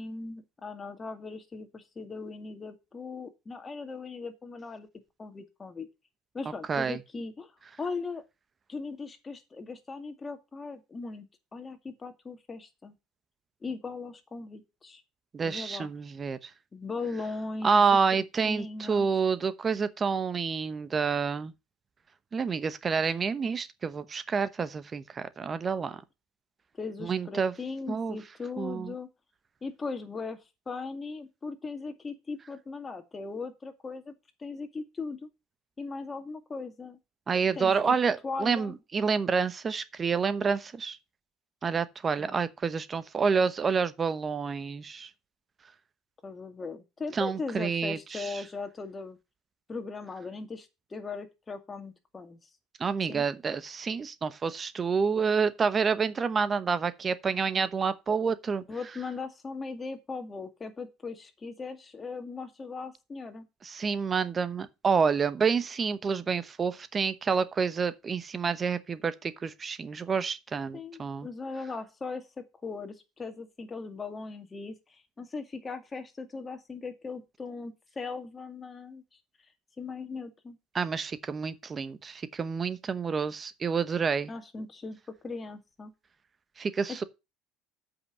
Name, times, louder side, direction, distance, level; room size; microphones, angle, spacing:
voice 1, 0.0-4.9 5.2-5.9 6.3-7.5 7.8-8.2 8.7-12.9 13.6-15.0 15.4-15.9 16.7-19.2 23.0-23.1 26.8-29.1 29.6-30.4 30.7-34.1 34.4-35.3 35.8-37.0 37.6-38.0 38.2-38.7 42.2-42.4 46.2-49.2 49.7-52.4 53.1-53.3 58.7-63.5 70.7-79.0 79.8-80.6 84.3-85.0 85.2-85.9, left 4 dB, 25° left, 2.2 m, -39 dB
voice 2, 15.3-16.5 17.6-21.5 22.3-26.0 27.0-27.5 27.9-28.2 28.6-28.9 37.3-41.0 41.6-45.1 47.1-48.4 52.8-58.6 63.6-71.3 80.7-84.3 86.6-87.0, right 5 dB, 30° right, 0.9 m, -28 dB
7.9 x 5.8 x 6.6 m
supercardioid pair, 90°, 0 cm